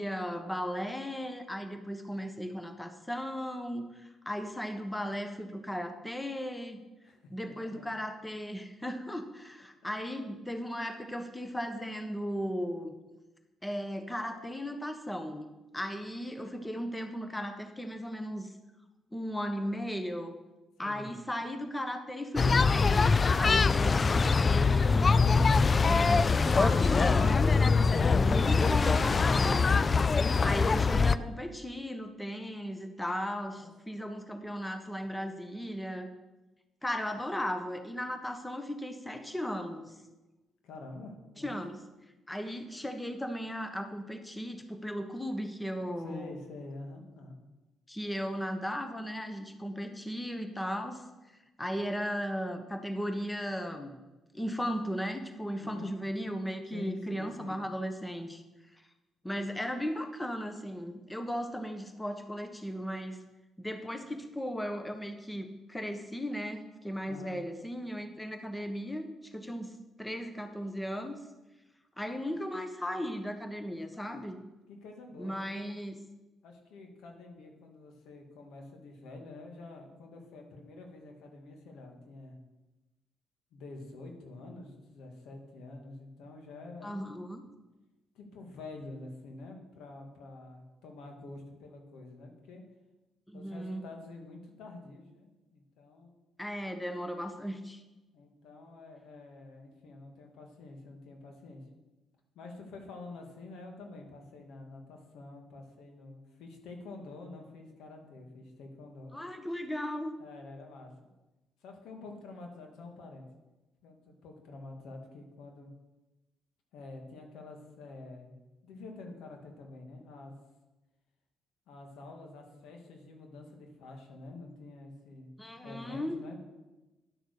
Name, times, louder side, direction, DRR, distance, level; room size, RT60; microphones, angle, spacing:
voice 1, 0.0-6.8 7.3-13.0 13.6-15.5 15.7-18.5 19.1-20.3 20.8-25.3 25.9-27.6 28.2-29.7 30.4-36.1 36.8-40.0 41.4-41.8 42.3-46.3 47.9-51.0 51.6-54.0 54.3-58.4 59.2-63.2 63.6-71.2 72.0-74.4 75.2-76.0 86.8-87.4 93.3-93.9 96.4-97.8 109.1-110.2 125.4-126.2, equal, 10° left, 7 dB, 1.3 m, -36 dB
voice 2, 7.0-7.9 20.8-21.1 33.6-33.7 40.6-41.6 46.0-47.4 55.6-55.9 56.7-57.6 67.1-67.4 74.7-75.8 76.4-82.3 83.5-87.1 88.1-92.6 93.3-96.1 98.1-101.6 102.4-109.1 110.2-110.9 111.6-113.2 113.8-115.7 116.7-118.3 118.6-120.3 121.7-125.3 125.6-126.4, left 2 dB, 80° left, 3 dB, 1.9 m, -47 dB
sound 1, 22.4-31.2, left 4 dB, 40° left, 0.4 m, -23 dB
11.0 x 6.4 x 6.6 m, 1.1 s
supercardioid pair, 60°, 0 cm